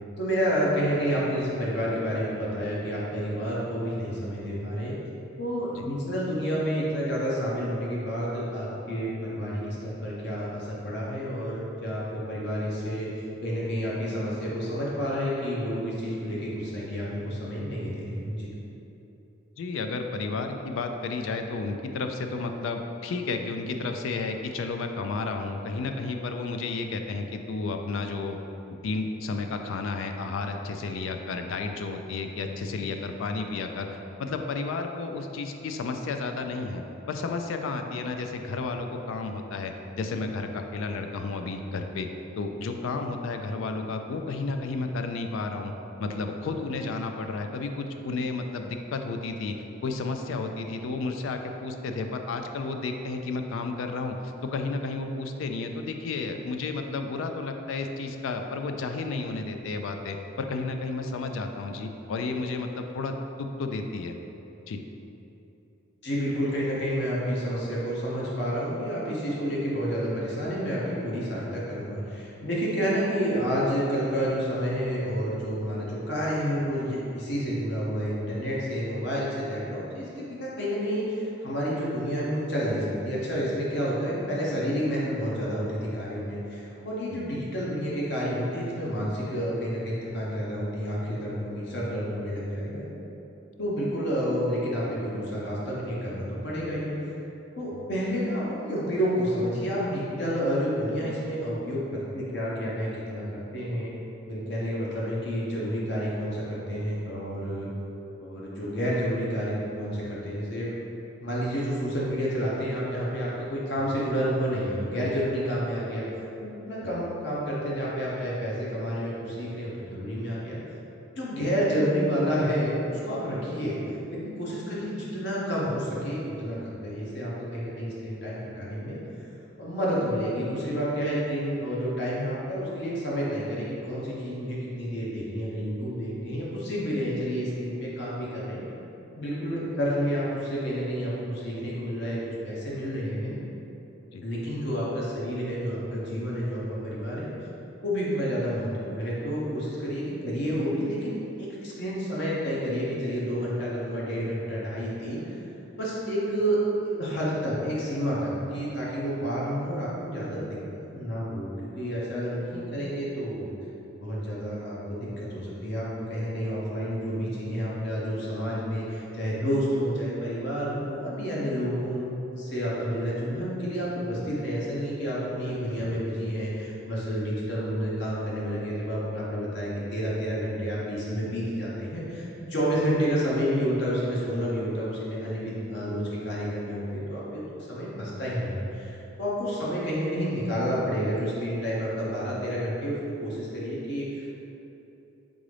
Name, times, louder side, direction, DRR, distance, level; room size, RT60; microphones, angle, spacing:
voice 1, 0.2-4.9 5.4-13.1 13.4-18.5 66.0-92.8 93.6-96.9 97.6-103.9 104.3-107.7 108.2-110.8 111.2-116.0 116.4-120.6 121.2-129.0 129.6-138.6 139.1-143.4 144.2-147.3 147.8-155.4 155.8-156.6 157.0-163.5 164.0-192.9 193.2-194.4, equal, 60° left, -6 dB, 0.8 m, -29 dB
voice 2, 19.6-28.4 28.8-42.1 42.4-45.7 46.0-49.6 49.8-54.2 54.4-64.2 64.7-64.8 87.1-87.3 116.8-117.0 144.1-144.2 175.8-176.0, left 3 dB, 80° left, 5 dB, 0.3 m, -32 dB
3.8 x 3.7 x 3.3 m, 3.0 s
head